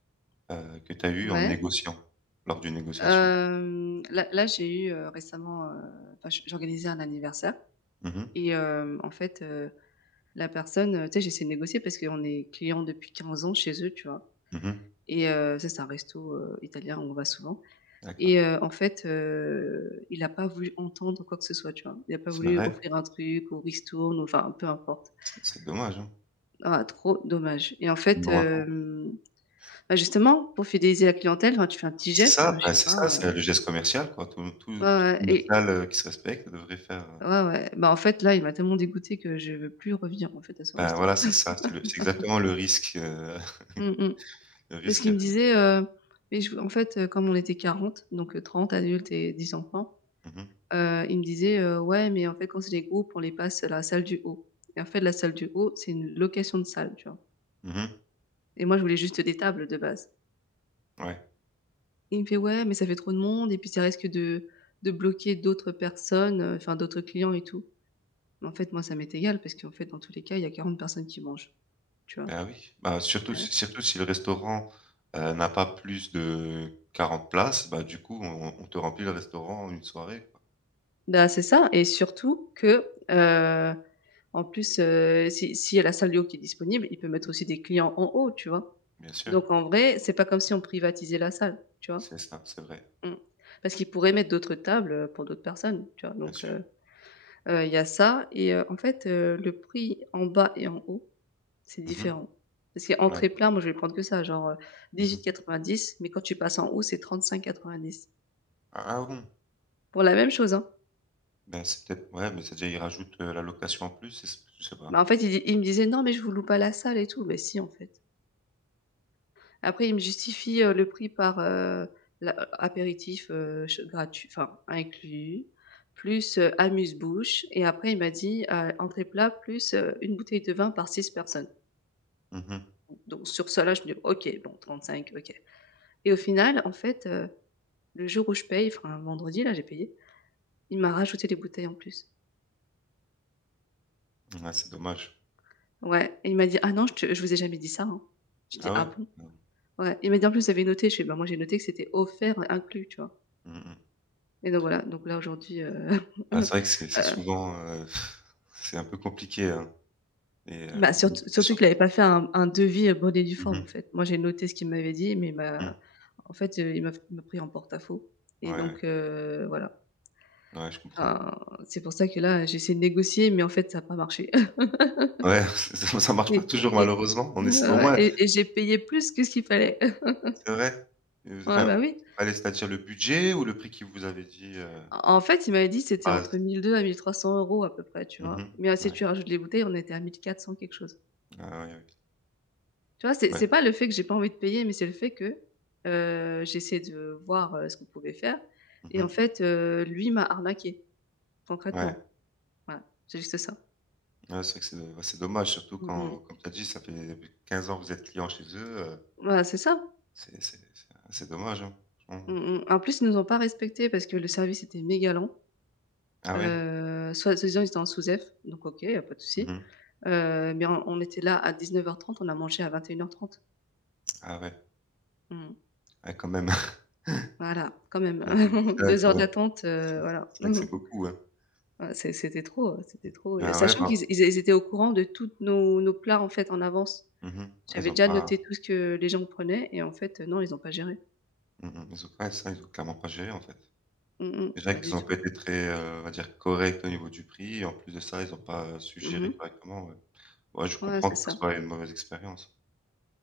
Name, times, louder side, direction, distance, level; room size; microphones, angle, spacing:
voice 1, 0.5-2.0 2.5-3.2 8.0-8.3 14.5-14.8 18.0-18.1 22.3-22.7 25.4-26.1 28.1-28.6 29.6-29.7 32.1-34.9 35.2-37.2 40.8-43.6 44.2-44.4 44.7-45.1 50.2-50.5 57.6-57.9 61.0-61.2 72.3-74.6 75.1-76.7 76.9-80.2 89.0-89.3 92.0-92.8 96.3-96.5 101.9-102.1 103.1-103.2 108.7-109.2 111.5-111.8 112.1-114.9 132.3-132.6 144.3-145.1 148.6-148.9 149.2-149.3 153.4-153.7 156.3-158.2 158.5-159.7 160.5-161.5 163.4-163.6 165.6-165.7 168.4-168.8 170.5-171.1 175.2-178.0 180.5-180.7 181.2-181.7 182.2-184.9 186.0-186.2 188.2-188.5 188.8-189.0 191.3-191.8 193.3-193.4 198.9-199.1 201.7-201.9 204.3-205.6 205.9-207.2 207.5-209.0 210.3-210.5 211.1-211.7 212.1-212.3 216.2-216.5 219.4-219.6 224.2-224.5 226.0-226.8 227.0-227.3 228.2-228.5 228.8-229.2 230.4-231.1 233.4-233.9 237.2-238.3 241.6-243.4 244.6-249.9 250.2-252.4, equal, 5° right, 1.5 m, -31 dB
voice 2, 1.2-1.5 3.0-7.5 8.3-9.7 10.4-14.2 15.1-17.6 18.2-25.0 26.6-29.2 29.7-33.3 34.8-35.4 37.2-40.9 41.2-41.3 43.8-44.1 44.9-45.9 46.3-49.9 50.7-54.4 54.8-57.2 58.6-60.0 62.1-64.4 64.8-67.6 68.4-69.9 70.3-71.4 72.2-72.3 81.1-82.8 83.1-83.8 84.3-88.6 89.3-91.6 91.9-92.0 93.0-93.2 93.5-96.6 97.0-97.1 97.5-101.0 101.8-102.3 102.8-108.0 109.9-110.6 114.9-117.7 119.6-121.9 122.2-125.4 126.0-131.5 133.1-135.2 136.0-137.3 137.9-139.9 140.7-142.0 145.8-148.0 148.5-149.1 149.8-153.1 154.4-156.0 156.3-156.5 156.9-157.2 160.7-163.6 163.9-165.7 166.4-168.0 168.4-169.7 171.0-171.4 171.7-175.1 176.3-176.4 176.8-176.9 177.4-180.3 181.5-181.9 184.9-190.9 193.0-195.4 195.8-198.4 198.9-200.7 201.5-201.9 202.7-202.8 203.1-203.6 205.8-206.2 209.2-209.8 212.3-215.3 216.3-219.5 220.0-223.1 225.3-225.5 227.4-230.7 231.8-232.8 233.2-237.0 237.7-238.2 238.5-241.0 244.2-244.9 249.0-249.3 250.8-251.4, left 4 dB, 50° left, 0.7 m, -26 dB
12.5 x 9.6 x 5.8 m
head